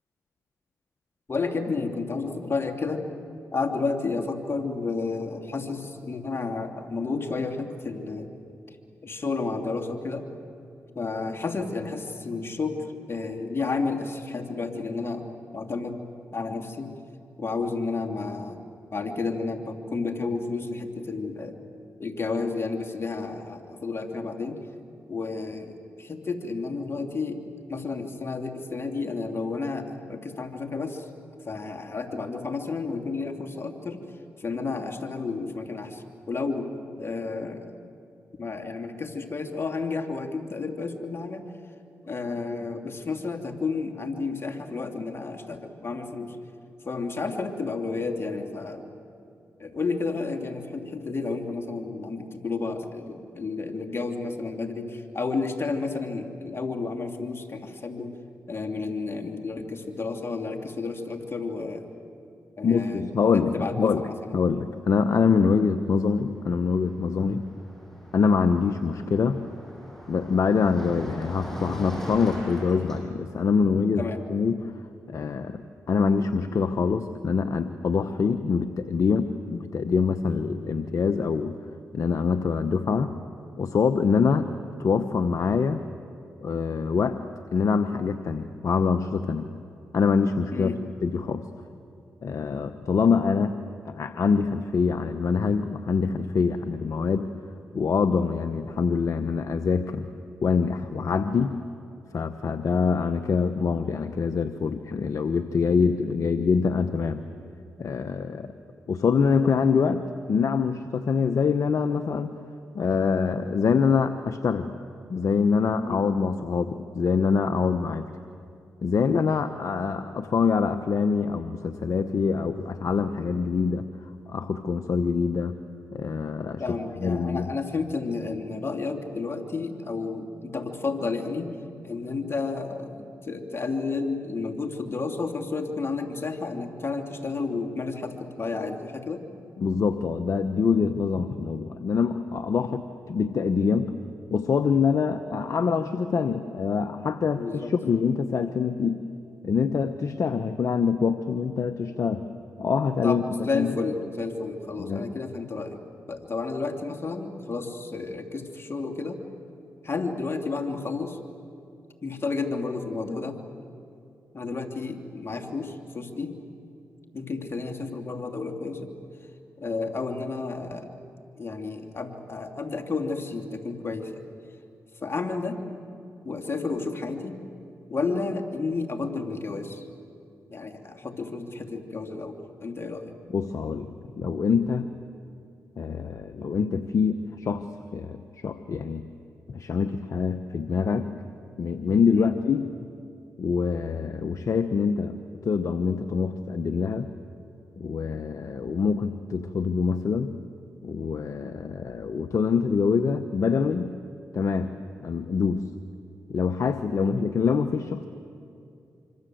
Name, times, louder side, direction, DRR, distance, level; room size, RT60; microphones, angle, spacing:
voice 1, 1.3-3.0 3.5-8.3 9.0-10.2 10.9-15.2 15.5-16.0 16.3-17.0 17.4-18.6 18.9-21.6 22.0-24.6 25.1-27.4 27.7-31.1 31.4-34.0 34.4-37.7 38.4-41.5 42.0-46.4 46.8-48.8 49.6-58.1 58.5-61.8 62.6-64.4 74.0-74.2 90.5-90.8 115.8-116.0 126.6-131.5 131.8-139.2 147.4-147.7 153.0-155.8 156.1-159.2 159.8-161.2 162.0-163.4 164.3-166.4 167.1-168.9 169.6-170.9 171.4-174.2 175.0-175.6 176.2-177.4 177.9-179.8 180.5-183.2 192.1-192.3, left 4 dB, 45° left, 4 dB, 3.1 m, -31 dB
voice 2, 62.6-64.0 64.3-67.4 68.1-69.4 70.1-74.7 75.1-75.6 75.9-81.6 81.9-83.1 83.6-84.5 84.8-85.8 86.4-87.2 87.5-89.5 89.9-90.7 91.0-91.4 92.2-93.5 93.8-97.3 97.7-100.1 100.4-101.6 102.1-107.2 107.8-108.5 108.9-110.0 110.3-112.3 112.7-114.7 115.1-118.1 118.8-123.8 124.3-125.5 125.9-126.6 127.0-127.5 139.6-143.9 144.3-149.0 149.4-152.2 152.6-153.2 153.5-153.8 154.8-155.1 183.3-184.9 185.8-187.7 187.9-189.0 189.5-191.1 191.6-192.7 193.4-195.2 195.4-197.1 197.8-200.3 200.8-203.9 204.3-204.7 205.0-205.6 206.3-208.1, left 5 dB, 60° left, 9 dB, 0.9 m, -25 dB
Car passing by, 65.6-65.8 66.0-73.0, equal, 5° left, 7.8 m, -40 dB
26.0 x 25.5 x 7.8 m, 2.6 s
supercardioid pair, 50°, 6 cm